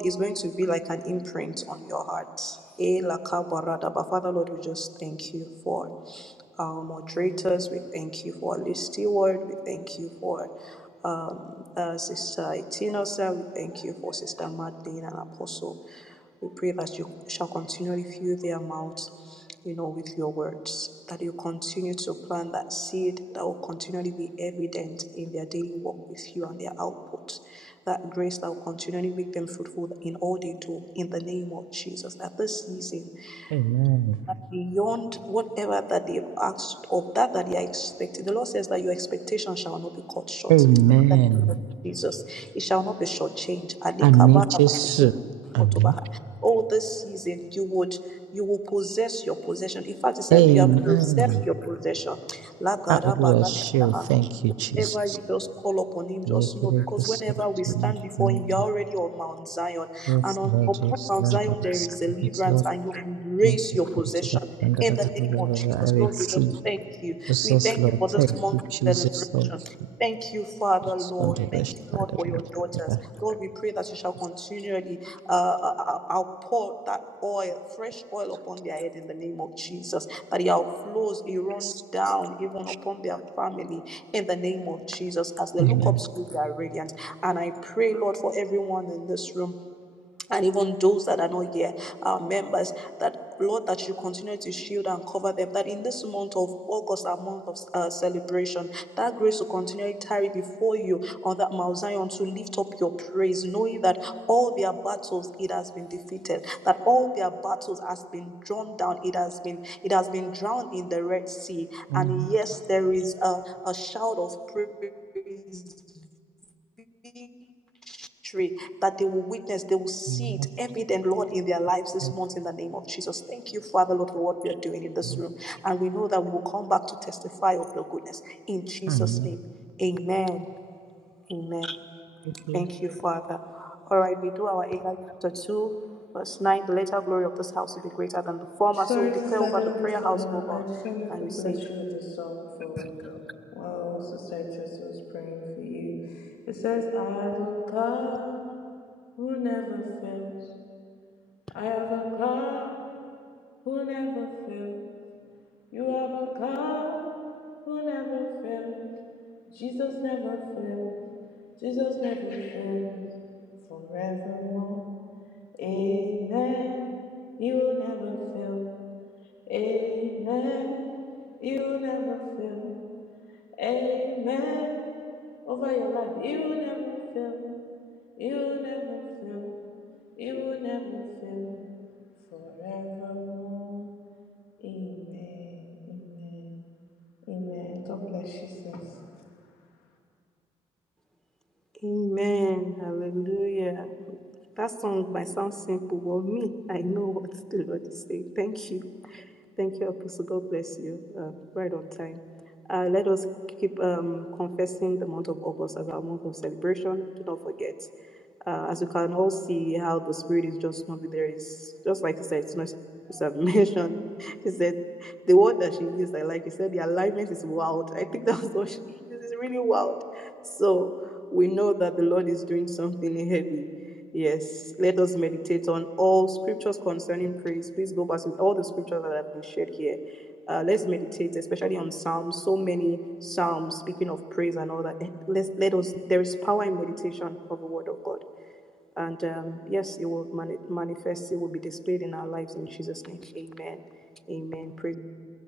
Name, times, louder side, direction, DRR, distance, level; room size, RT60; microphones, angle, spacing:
voice 1, 0.0-33.6 34.5-40.5 41.1-41.4 41.8-44.5 45.6-46.0 46.4-53.3 53.8-54.2 54.8-66.4 66.6-68.5 68.9-69.6 70.0-73.0 73.2-89.5 90.3-115.6 116.0-116.1 117.2-117.3 117.9-129.4 129.8-130.5 131.3-131.8 132.5-135.7 136.1-140.6 141.1-141.6 142.8-142.9 191.8-194.2 194.6-197.8 198.1-199.2 199.6-202.2 202.7-203.2 203.6-207.7 208.5-212.7 213.1-214.8 215.0-220.3 220.6-223.7 224.1-230.0 230.5-238.2 239.0-243.8 244.3-244.9, right 1 dB, 5° left, 9 dB, 1.8 m, -28 dB
voice 2, 33.5-34.2 40.5-41.6 44.0-45.1 45.5-45.9 50.3-51.4 52.9-55.2 56.3-57.2 57.7-57.9 58.2-58.4 60.1-60.9 61.2-61.4 61.7-61.9 62.4-62.6 63.4-63.6 64.6-66.5 67.3-67.9 68.2-68.3 68.5-69.5 71.2-71.7 72.3-72.4 72.9-73.0 81.6-81.7 82.7-82.8 85.6-86.0 111.9-112.3 120.1-120.6 122.0-122.1 125.1-125.2 128.9-129.3 132.2-132.7, right 15 dB, 85° right, 19 dB, 0.5 m, -21 dB
voice 3, 138.9-143.2 143.5-148.5 149.2-150.4 151.5-152.9 153.6-154.9 155.7-157.1 157.7-158.9 159.5-161.0 161.6-163.0 163.7-164.9 165.6-167.0 167.4-168.7 169.5-170.9 171.4-172.8 173.5-174.9 175.5-177.6 178.2-179.6 180.2-181.7 182.3-183.9 184.6-186.6 187.3-188.8, left 4 dB, 75° left, 3 dB, 2.8 m, -31 dB
22.5 x 16.0 x 9.6 m, 2.2 s
hypercardioid pair, 45°, 16 cm